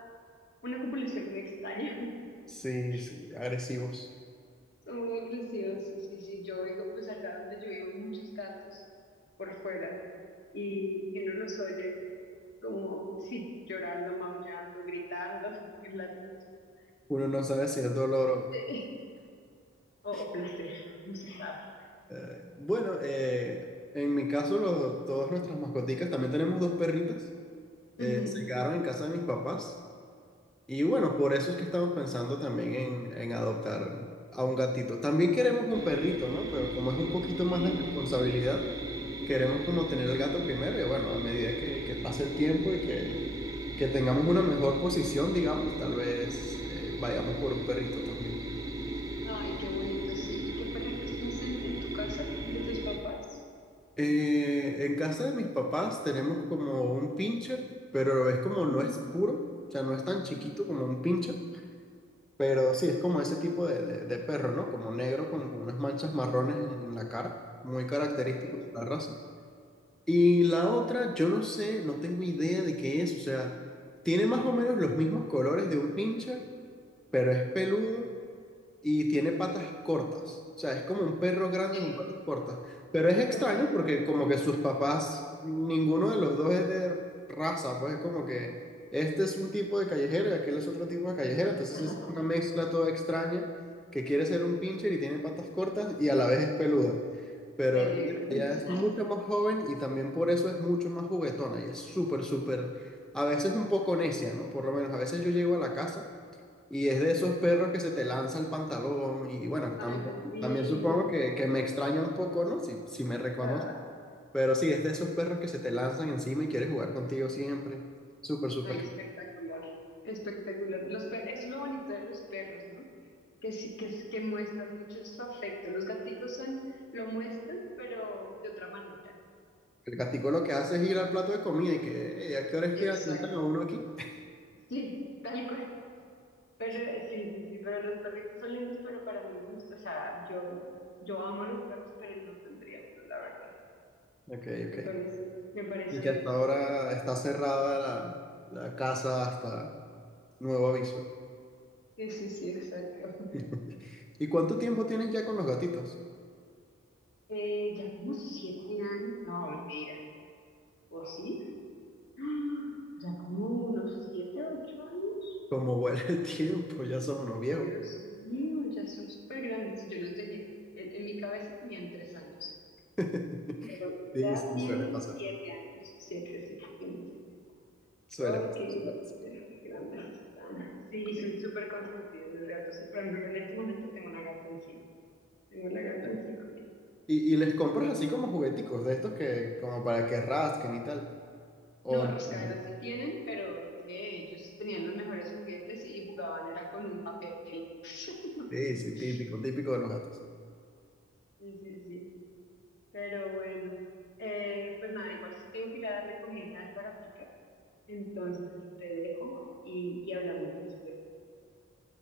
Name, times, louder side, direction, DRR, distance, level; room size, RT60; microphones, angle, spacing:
voice 1, 0.6-2.1 2.9-3.1 4.9-8.8 9.4-10.0 10.5-12.1 12.6-16.3 18.5-18.9 20.0-21.7 28.0-28.4 37.5-37.8 49.2-53.4 58.7-59.0 60.3-60.5 68.2-68.6 81.7-82.0 83.3-83.6 91.7-92.1 97.7-98.9 109.8-111.0 113.4-113.8 118.6-119.7 120.0-122.9 123.4-126.6 126.9-129.1 132.7-133.2 134.7-135.7 136.6-140.6 141.0-143.5 144.7-146.2 152.0-153.3 157.3-160.0 160.9-161.5 162.2-165.4 167.6-170.4 170.7-172.5 173.7-177.0 178.2-184.8 185.5-186.6 191.9-198.5 199.0-199.2 201.4-202.1 202.9-203.8 204.2-207.3 207.9-208.5 208.8-210.9, equal, 55° left, 0 dB, 1.7 m, -38 dB
voice 2, 2.5-4.1 17.1-18.5 20.1-20.2 22.1-23.7 23.9-27.3 28.0-29.8 30.7-38.7 39.3-43.2 43.8-48.4 54.0-58.9 59.1-59.5 59.7-61.6 62.4-67.4 67.6-69.1 70.1-73.6 74.0-76.5 77.1-78.1 78.8-87.0 87.3-88.6 88.9-93.5 93.9-97.3 97.6-106.1 106.7-110.0 110.4-113.7 114.3-117.8 118.2-118.8 129.9-134.2 144.3-144.9 145.9-148.2 148.5-149.7 150.4-151.0 153.3-155.9 165.5-167.7 173.0-173.8 174.1-175.1 178.1-178.4 178.8-178.9 187.1-191.1 191.8-192.5 198.5-200.1, left 1 dB, 5° left, 1 dB, 0.5 m, -30 dB
sound 1, 35.7-53.0, right 1 dB, 20° right, 0.9 m, -37 dB
14.0 x 6.7 x 5.6 m, 2.2 s
head